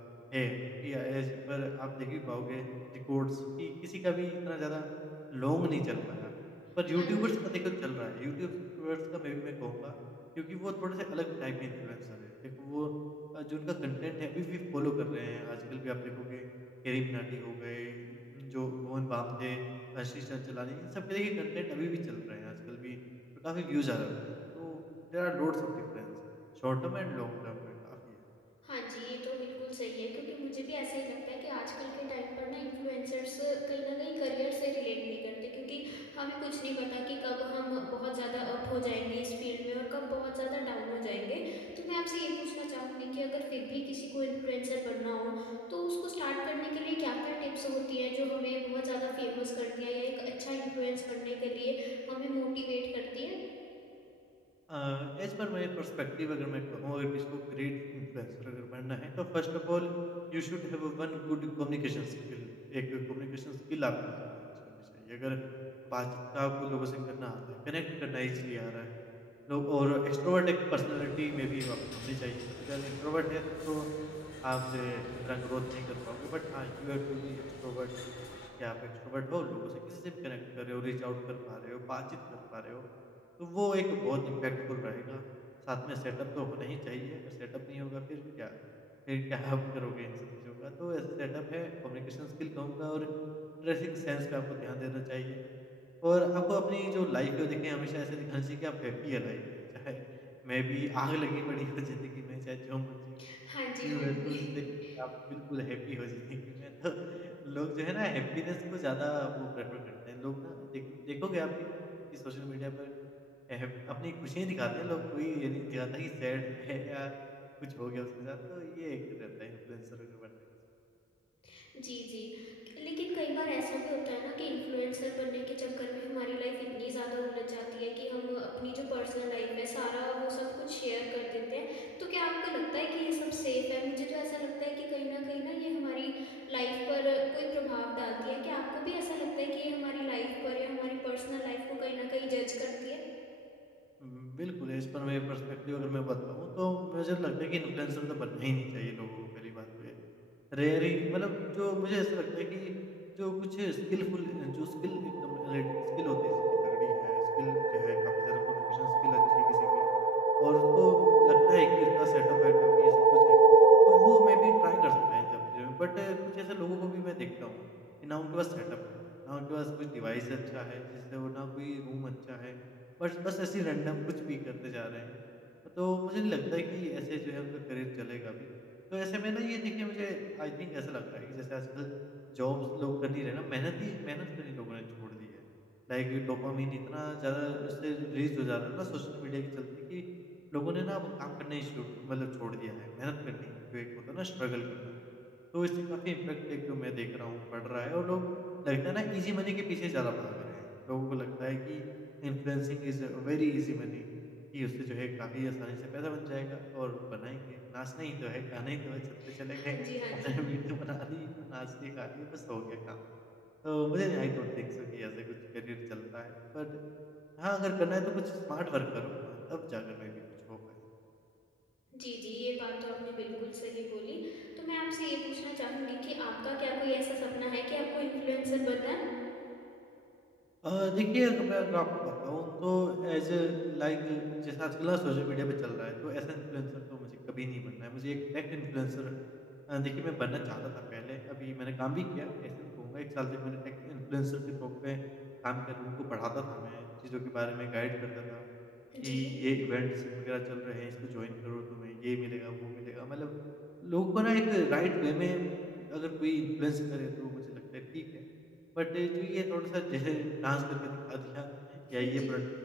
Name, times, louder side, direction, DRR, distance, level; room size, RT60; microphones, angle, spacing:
voice 1, 0.3-2.6 3.1-4.9 5.3-6.3 6.8-8.5 8.8-9.9 10.4-12.9 13.3-16.4 16.8-19.6 19.9-23.0 23.4-24.1 24.5-24.8 25.1-26.1 26.6-28.2 54.7-59.9 60.3-65.4 65.8-66.1 66.3-69.0 69.5-73.9 74.4-77.9 78.6-78.7 79.0-82.0 82.5-82.8 83.4-85.2 85.7-88.5 89.1-93.1 93.6-95.4 96.0-100.0 100.4-103.3 103.8-104.4 105.0-111.7 112.1-112.9 113.5-117.1 117.8-120.3 144.0-145.4 145.7-149.9 150.5-152.7 153.2-155.7 156.0-158.0 158.3-159.8 160.4-163.4 163.9-167.6 168.0-169.0 169.2-172.6 173.0-175.2 175.8-178.5 178.9-181.9 182.4-185.4 185.9-190.0 190.5-194.9 195.5-198.2 198.6-201.8 202.2-204.0 204.5-209.0 209.4-209.7 210.2-212.9 213.6-215.2 215.5-216.7 217.4-220.1 220.5-220.6 230.6-239.1 239.7-240.6 240.9-243.6 243.8-245.0 245.4-248.4 249.0-249.9 250.1-253.3 253.8-258.2 258.8-262.4, equal, ahead, 0 dB, 2.2 m, -36 dB
voice 2, 6.9-7.4 28.6-53.4 103.2-104.5 104.8-105.0 121.4-143.0 209.2-210.4 221.9-229.0 248.9-249.3 262.0-262.2, left 1 dB, 30° left, 0 dB, 4.4 m, -36 dB
sound 1, 70.9-78.5, left 2 dB, 75° left, 3.1 m, -48 dB
sound 2, 154.8-166.3, right 4 dB, 25° right, 1.1 m, -25 dB
19.5 x 17.5 x 10.0 m, 2.8 s
head